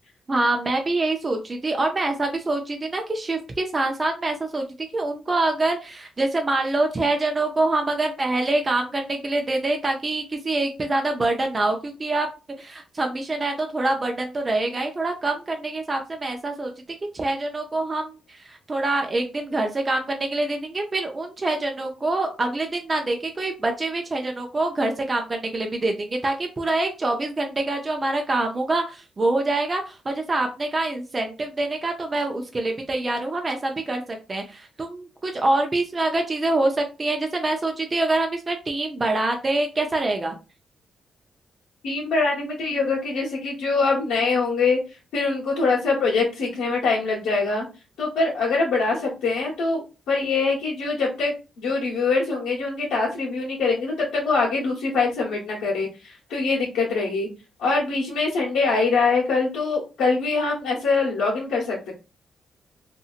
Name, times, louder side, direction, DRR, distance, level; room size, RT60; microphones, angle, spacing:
voice 1, 0.3-12.3 12.6-16.7 17.1-40.4, right 2 dB, 35° right, 3 dB, 0.5 m, -25 dB
voice 2, 41.8-44.8 45.1-47.6 48.0-57.3 57.6-61.9, left 4 dB, 90° left, -6 dB, 1.1 m, -23 dB
2.7 x 2.6 x 2.4 m, 0.31 s
cardioid pair, 65°, 0 cm